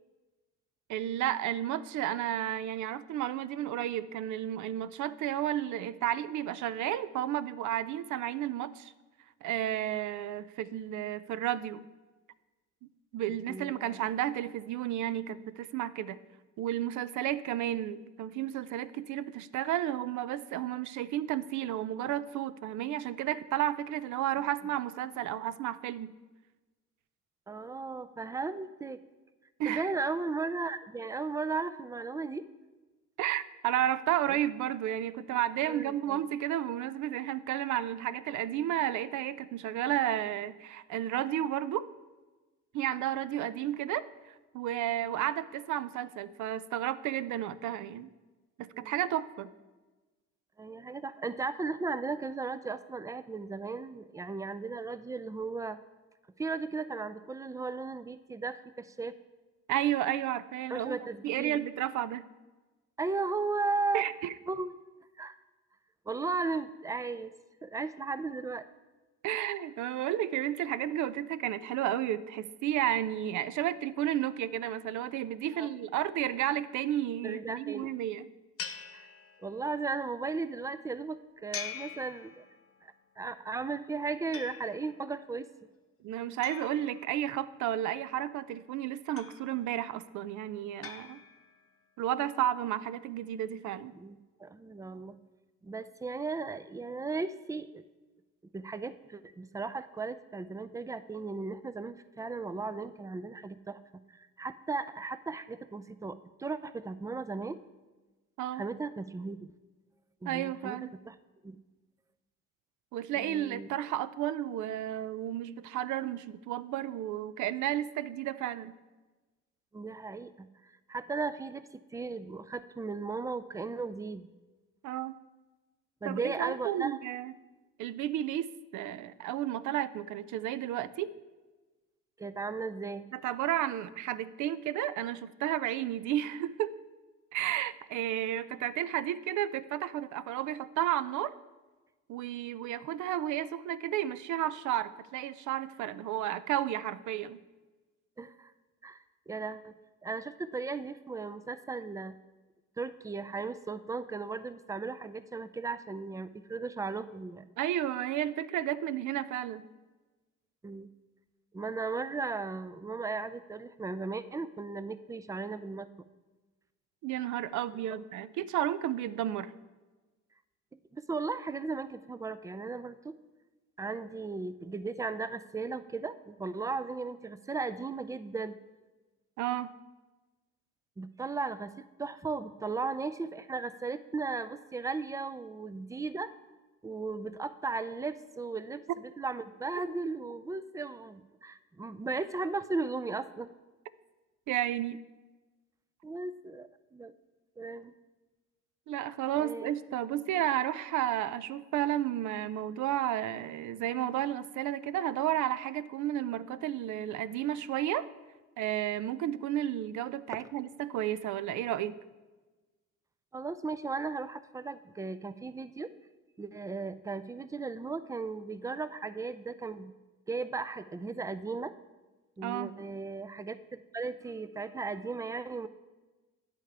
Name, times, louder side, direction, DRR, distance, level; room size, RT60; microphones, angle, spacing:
voice 1, 0.9-8.9 9.4-11.8 13.1-16.2 16.6-26.1 29.6-29.9 33.2-41.9 42.7-48.1 48.6-49.5 59.7-61.0 61.2-62.2 63.9-64.3 69.2-78.3 86.0-91.2 92.0-93.9 108.4-108.6 110.3-110.9 112.9-118.7 124.8-125.2 126.0-127.3 127.8-128.5 128.7-131.1 133.1-136.7 137.3-141.4 142.1-147.4 157.6-159.6 167.0-169.5 179.4-179.7 194.5-195.0 198.9-208.1 208.6-211.9 222.4-222.7, right 12 dB, 75° right, 16 dB, 0.5 m, -32 dB
voice 2, 13.5-14.1 27.5-29.0 29.7-32.5 34.3-34.4 35.6-36.2 48.7-48.9 50.6-55.8 56.4-59.1 60.7-61.6 63.0-64.0 64.5-64.7 65.2-65.3 66.1-67.3 67.6-68.6 75.5-75.7 77.2-77.9 78.9-79.0 79.4-82.4 82.8-85.5 94.0-95.2 95.6-97.8 98.5-103.8 104.1-107.6 108.5-109.5 110.2-110.8 111.1-111.2 111.4-111.6 113.2-113.7 119.7-124.3 126.0-127.0 132.2-133.0 148.2-148.5 148.8-149.7 150.0-152.1 152.8-157.5 160.6-160.9 161.5-165.9 167.9-168.0 170.9-173.2 173.8-178.6 181.0-186.3 186.8-188.8 189.2-193.5 196.0-197.1 197.6-197.9 199.4-199.7 210.4-210.5 213.3-215.9 216.4-219.9 220.3-221.7 222.4-225.7, right 4 dB, 10° right, 14 dB, 0.3 m, -36 dB
sound 1, 78.6-79.8 81.5-82.8 84.3-85.0 86.4-87.6 89.2-89.9 90.8-91.7, left 8 dB, 50° left, 0.7 m, -44 dB
10.0 x 8.2 x 3.4 m, 1.2 s
cardioid pair, 90°, 30 cm